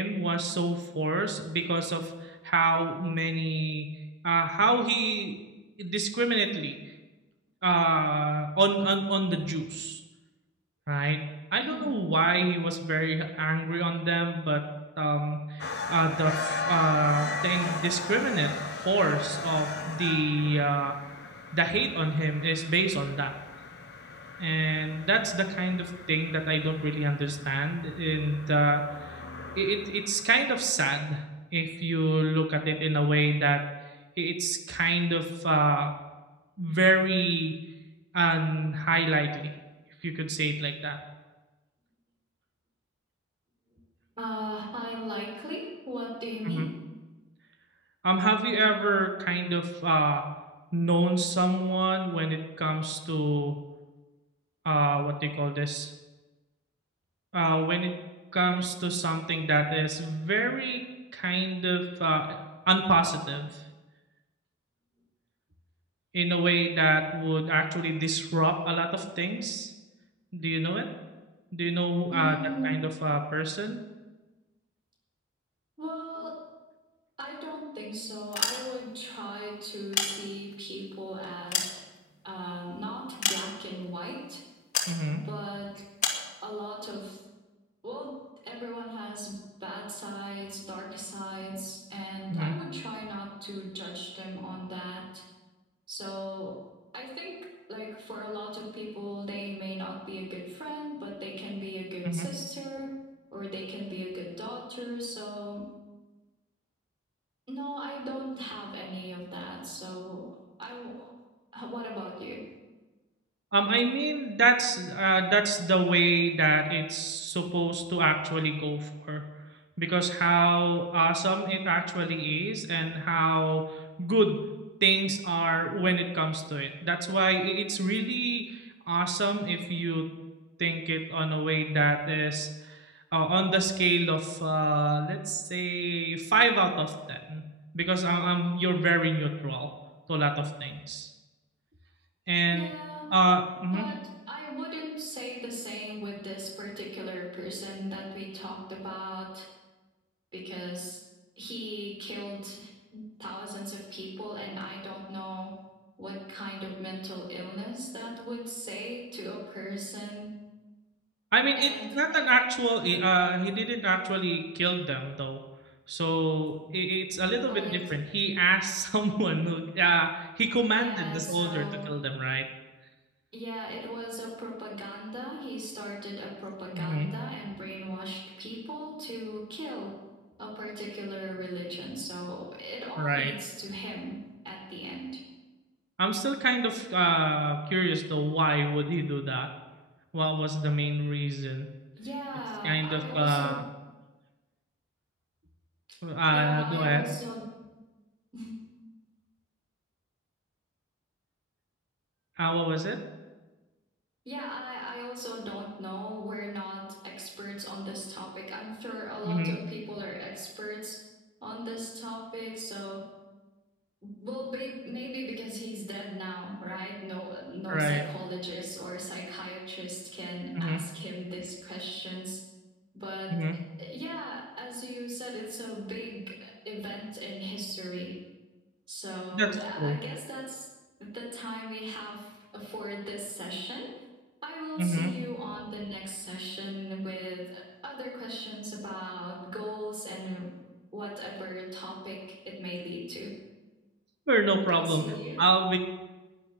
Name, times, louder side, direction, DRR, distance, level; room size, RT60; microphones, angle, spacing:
voice 1, 0.0-4.0 4.2-5.4 5.8-6.7 7.6-10.0 10.9-14.7 15.0-18.5 18.8-20.9 21.5-23.3 24.4-28.8 29.6-31.2 31.5-33.6 34.2-35.9 36.6-37.5 38.1-39.5 40.0-41.0 46.5-46.7 48.0-50.2 50.7-53.6 54.6-55.9 57.3-57.9 58.3-60.8 61.1-62.4 62.7-63.6 66.1-69.7 70.3-70.8 71.5-72.4 72.6-73.8 84.9-85.2 92.3-92.5 102.0-102.3 113.5-119.2 119.8-124.5 124.8-130.1 130.6-132.8 133.1-137.4 137.7-139.7 140.1-141.1 142.3-142.7 143.1-143.9 161.3-165.4 165.9-172.5 176.7-177.1 183.0-183.3 186.0-189.5 190.1-191.7 192.6-193.6 196.0-197.1 202.4-203.0 209.2-209.6 217.7-218.0 220.6-220.8 223.3-223.6 229.3-229.5 229.8-230.0 234.8-235.1 244.3-245.0 245.4-245.8, right 2 dB, 60° right, 7 dB, 1.4 m, -27 dB
voice 2, 11.6-11.9 43.7-43.8 44.2-46.7 72.1-72.8 75.8-76.4 77.2-81.7 82.2-84.4 85.1-85.8 86.4-87.2 87.8-88.2 88.4-95.2 95.9-96.6 96.9-103.0 103.3-105.6 107.5-110.3 110.6-111.1 111.5-112.4 142.5-143.1 143.7-149.5 150.3-151.0 151.4-155.5 156.0-160.3 161.5-162.2 167.5-167.8 170.7-171.9 173.3-179.9 180.4-185.2 191.9-193.6 195.9-196.0 196.3-197.4 198.3-198.6 204.3-211.0 211.4-213.1 214.0-222.4 222.9-223.4 223.8-228.2 228.9-230.7 231.0-233.9 234.4-240.5 240.9-243.3 244.7-245.4, equal, 25° right, -1 dB, 4.3 m, -38 dB
sound 1, 15.6-30.9, left 4 dB, 55° left, 1.3 m, -37 dB
sound 2, 78.2-79.0 79.7-80.7 81.2-82.4 83.2-83.9 84.7-85.0 86.0-86.3, left 5 dB, 40° left, 2.4 m, -31 dB
11.5 x 10.5 x 9.2 m, 1.2 s
head